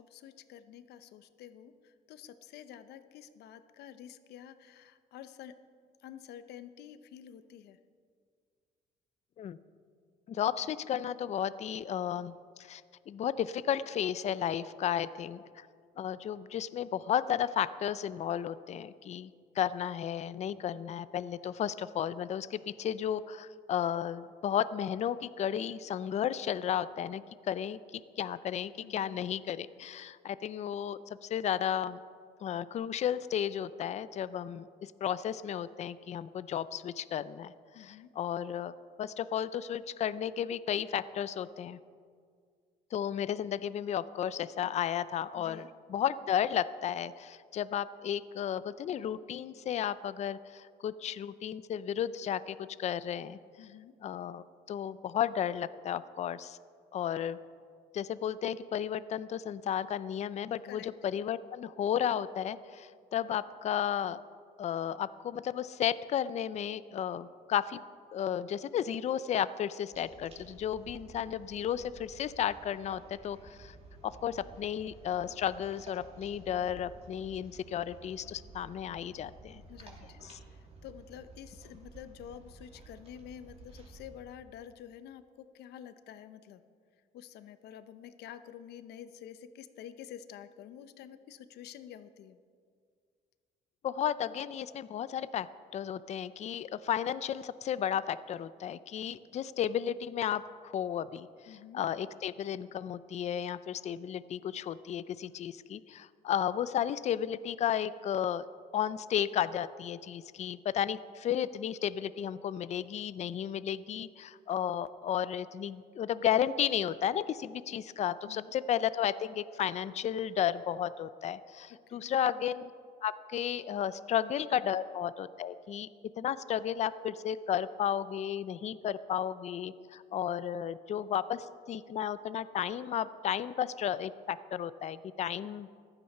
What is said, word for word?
Job switch करने का सोचते हो तो सबसे ज़्यादा किस बात का रिस्क या अनसर्टेनिटी फील होती है? हुँ। जॉब स्विच करना तो बहुत ही अ, एक बहुत डिफिकल्ट फेस है लाइफ का आई थिंक, जो जिसमें बहुत ज़्यादा फैक्टर्स इन्वॉल्व होते हैं कि करना है नहीं करना है। पहले तो फर्स्ट ऑफ ऑल मतलब उसके पीछे जो अ, बहुत महीनों की कड़ी संघर्ष चल रहा होता है ना कि करें कि क्या करें कि क्या नहीं करें। आई थिंक वो सबसे ज़्यादा क्रूशियल स्टेज होता है जब हम इस प्रोसेस में होते हैं कि हमको जॉब स्विच करना है। हुँ, हुँ। और फर्स्ट ऑफ ऑल तो स्विच करने के भी कई फैक्टर्स होते हैं। तो मेरे ज़िंदगी में भी ऑफ कोर्स ऐसा आया था जी। और बहुत डर लगता है जब आप एक अ, बोलते हैं ना रूटीन से, आप अगर कुछ रूटीन से विरुद्ध जाके कुछ कर रहे हैं हुँ, हुँ। अ, तो बहुत डर लगता है ऑफ कोर्स। और जैसे बोलते हैं कि परिवर्तन तो संसार का नियम है, बट वो जब करेक्ट। परिवर्तन हो रहा होता है तब आपका अ, आपको मतलब वो सेट करने में अ, काफी अ, जैसे ना जीरो से आप फिर से स्टार्ट करते हो, तो जो भी इंसान जब जीरो से फिर से स्टार्ट करना होता है तो ऑफ कोर्स अपने ही स्ट्रगल्स और अपने ही डर, अपनी इनसिक्योरिटीज तो सामने आ ही जाते हैं। हो जाते हैं। यस। तो मतलब इस मतलब जॉब स्विच करने में मतलब सबसे बड़ा डर जो है ना आपको क्या लगता है मतलब? उस समय पर अब मैं क्या करूँगी, नए सिरे से किस तरीके से स्टार्ट करूँगी, उस टाइम आपकी सिचुएशन क्या होती है? बहुत अगेन ये इसमें बहुत सारे फैक्टर्स होते हैं कि फाइनेंशियल सबसे बड़ा फैक्टर होता है कि जिस स्टेबिलिटी में आप हो अभी, हुँ, हुँ। अ, एक स्टेबल इनकम होती है या फिर स्टेबिलिटी कुछ होती है किसी चीज की, अ, वो सारी स्टेबिलिटी का एक ऑन स्टेक आ जाती है चीज की, पता नहीं फिर इतनी स्टेबिलिटी हमको मिलेगी नहीं मिलेगी। अ, और इतनी मतलब गारंटी नहीं होता है ना किसी भी चीज का। तो हुँ, हुँ। सबसे पहला तो आई थिंक एक फाइनेंशियल डर बहुत होता है। ओके। दूसरा अगेन आपके स्ट्रगल का डर बहुत होता है कि इतना स्ट्रगल आप फिर से कर पाओगे नहीं कर पाओगे। और अ, जो वापस सीखना है उतना टाइम, आप टाइम का स्ट्र- एक फैक्टर होता है कि टाइम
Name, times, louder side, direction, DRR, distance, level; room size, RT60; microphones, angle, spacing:
voice 1, 0.0-5.6 6.0-7.8 28.8-29.2 37.7-38.1 45.3-45.7 53.6-53.9 60.6-60.9 79.7-80.2 80.5-86.6 87.1-92.4 101.5-101.8 118.2-118.5 121.9-122.1, left 10 dB, 75° left, 12 dB, 0.8 m, -49 dB
voice 2, 10.3-12.3 12.6-15.7 16.0-19.3 19.6-32.0 32.4-38.7 39.0-41.8 42.9-53.4 54.0-56.6 56.9-57.4 57.9-64.2 64.6-67.8 68.1-73.8 74.0-79.6 80.2-80.4 93.8-95.5 95.7-108.5 108.7-122.7 123.0-125.9 126.2-135.7, left 9 dB, 40° left, 16 dB, 0.5 m, -33 dB
Bolotas na Água Parque da Cidade, 69.9-84.2, right 3 dB, 35° right, 2.9 m, -53 dB
15.0 x 12.0 x 5.5 m, 2.1 s
cardioid pair, 110°, 17 cm